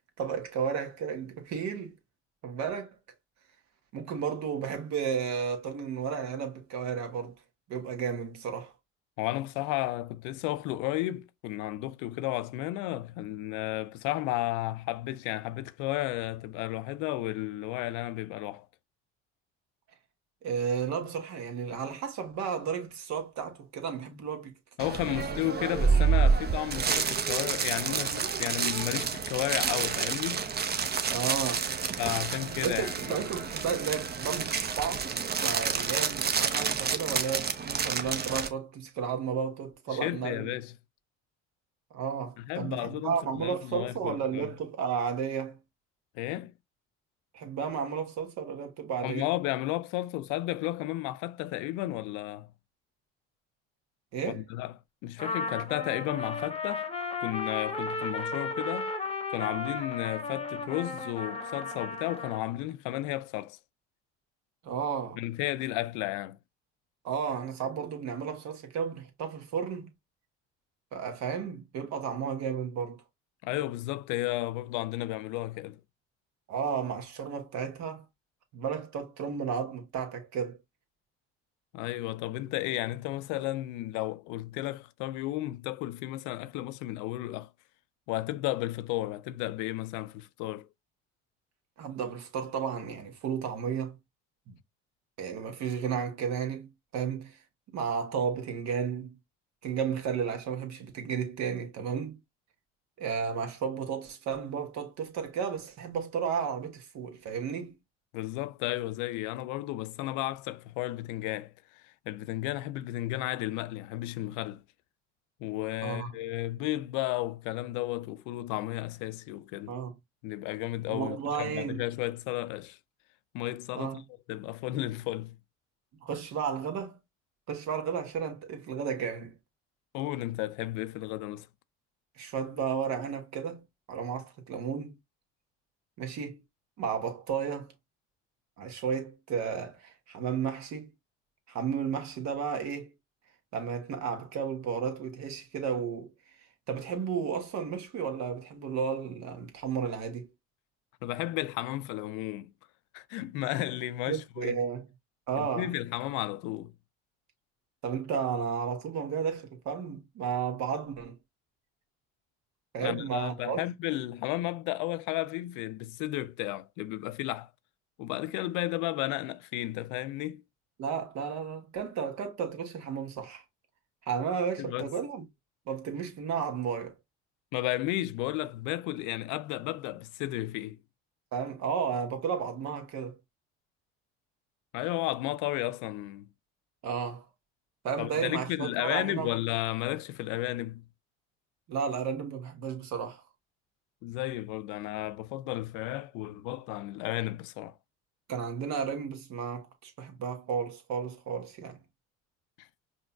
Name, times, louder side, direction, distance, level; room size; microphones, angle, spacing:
voice 1, 0.2-1.9 2.4-2.9 3.9-7.4 7.7-8.7 20.4-24.5 25.0-25.2 31.1-31.7 32.6-35.1 35.4-40.5 41.9-45.6 47.3-49.3 54.1-54.4 64.6-65.2 67.0-69.9 70.9-73.0 76.5-78.0 78.5-80.6 91.8-93.9 94.5-94.6 95.2-97.4 97.7-99.2 99.6-102.2 103.0-107.7 115.8-116.1 119.7-119.9 120.9-121.8 123.7-124.0 126.0-126.9 127.5-129.3 132.2-133.6 133.9-134.9 136.0-136.4 136.8-137.7 138.6-140.9 141.5-142.9 143.5-146.1 146.7-150.3 154.1-154.9 155.3-155.7 157.8-161.2 162.7-163.6 170.8-173.4 174.1-175.2 175.7-176.9 181.3-183.1 186.8-187.3 187.8-189.3 191.7-193.2 198.3-201.8, right 7 dB, 60° right, 1.5 m, -33 dB
voice 2, 9.2-18.7 24.8-30.5 32.0-33.2 39.9-40.7 42.4-44.5 46.2-46.5 49.0-52.5 54.3-54.7 55.0-56.9 57.2-58.9 59.3-63.6 65.2-66.4 73.4-75.8 81.7-87.5 88.1-90.7 108.1-114.6 115.4-119.7 120.2-122.8 123.3-124.0 124.3-125.4 129.9-131.5 151.0-152.5 152.9-154.6 155.4-156.7 162.8-167.5 168.0-170.4 174.6-174.9 177.5-180.8 184.7-186.3 188.0-190.8 194.0-197.7 202.6-202.7, left 16 dB, 70° left, 0.5 m, -33 dB
sound 1, 24.8-38.5, right 6 dB, 30° right, 0.8 m, -29 dB
Trumpet, 55.2-62.4, left 3 dB, 20° left, 1.0 m, -35 dB
5.2 x 2.9 x 2.3 m
hypercardioid pair, 70°, 31 cm